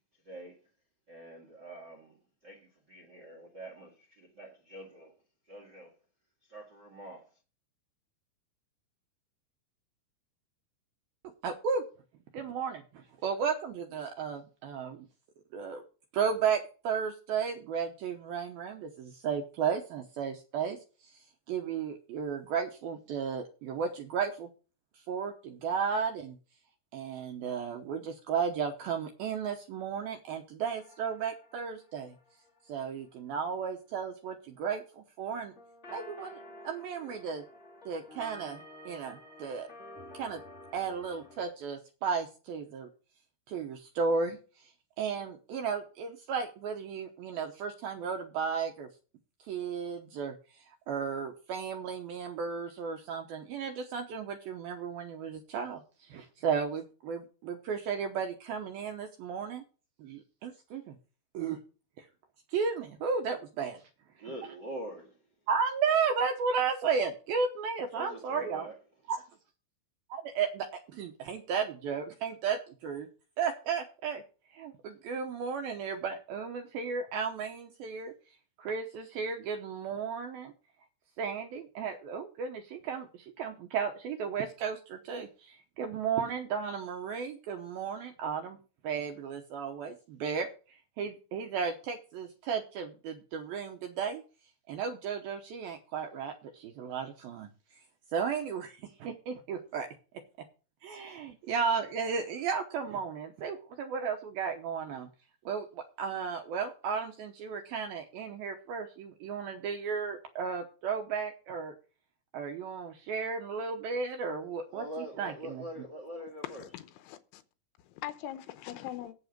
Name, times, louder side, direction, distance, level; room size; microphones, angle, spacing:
voice 1, 0.2-0.6 1.1-5.1 5.5-5.9 6.4-7.4 64.2-65.2 67.9-68.8 114.7-116.7, right 1 dB, 50° right, 1.3 m, -45 dB
voice 2, 11.4-11.8 12.3-12.8 13.2-15.0 15.5-15.8 16.1-20.8 21.5-24.5 25.1-26.4 26.9-32.1 32.7-35.5 35.9-37.4 37.9-39.7 40.1-40.4 40.7-42.9 43.5-44.4 45.0-48.9 49.5-50.3 50.9-59.6 60.0-60.9 61.3-61.6 62.0-62.1 62.5-63.8 65.5-68.7 69.1-69.2 70.1-70.7 70.9-73.1 73.4-74.2 74.5-78.1 78.6-80.5 81.2-88.6 88.8-90.5 91.0-94.2 94.7-97.5 98.1-99.9 100.8-105.1 105.5-111.7 112.3-114.8 115.2-115.6, right 6 dB, 75° right, 2.2 m, -34 dB
sound 1, 30.8-32.8 35.5-41.5, left 1 dB, 20° left, 2.1 m, -51 dB
voice 3, 116.4-117.4 117.8-119.2, left 13 dB, 85° left, 3.3 m, -42 dB
8.3 x 8.0 x 6.6 m
omnidirectional pair, 5.4 m